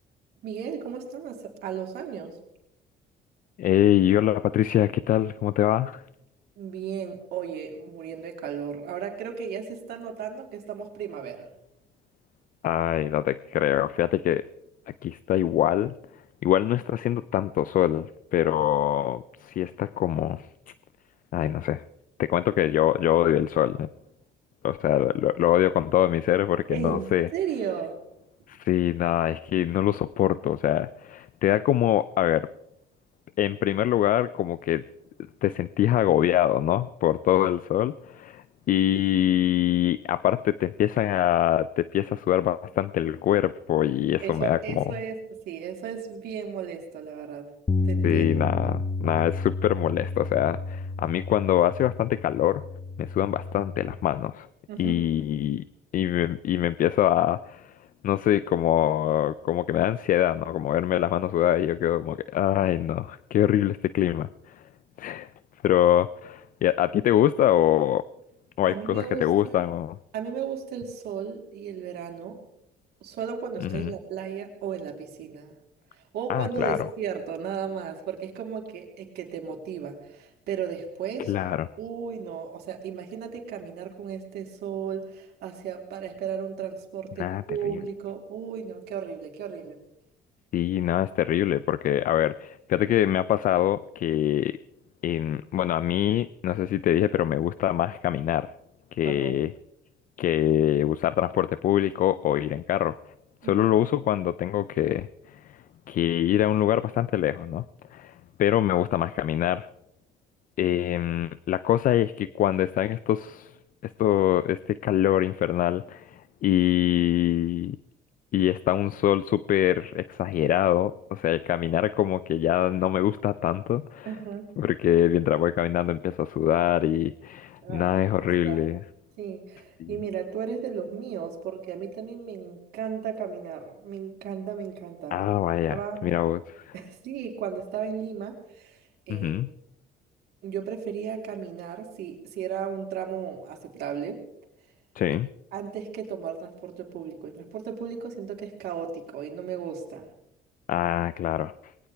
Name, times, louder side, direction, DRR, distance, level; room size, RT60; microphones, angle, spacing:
voice 1, 0.4-2.4 6.6-11.5 26.7-28.0 44.2-45.2 45.5-47.5 47.8-48.2 54.7-55.0 68.7-69.7 70.1-72.4 73.0-75.5 75.9-89.8 99.0-99.4 103.4-103.5 124.0-124.6 127.6-128.6 129.2-136.1 136.7-139.3 140.4-144.2 145.1-145.2 145.5-150.1, right 7 dB, 70° right, 1 dB, 4.0 m, -35 dB
voice 2, 3.6-6.0 12.6-14.4 15.0-15.9 16.4-20.5 21.3-21.8 22.2-23.9 24.6-27.3 28.5-32.5 33.4-34.8 35.4-44.9 48.0-52.6 53.0-54.5 54.8-55.6 55.9-57.7 58.0-64.6 65.0-65.3 65.6-68.0 68.6-70.0 73.6-73.9 76.3-76.8 81.3-81.7 87.2-87.8 90.5-94.6 95.0-98.5 98.9-99.5 100.2-103.0 103.5-105.6 105.9-107.7 107.9-108.1 108.4-109.7 110.6-113.5 113.8-117.8 118.3-124.1 124.6-128.8 129.8-129.9 135.1-136.7 139.1-139.5 145.0-145.3 150.7-151.5, left 12 dB, 55° left, 16 dB, 0.5 m, -24 dB
Bass guitar, 47.7-53.9, left 3 dB, 20° left, 1.0 m, -30 dB
21.0 x 19.0 x 3.5 m, 0.80 s
cardioid pair, 110°, 17 cm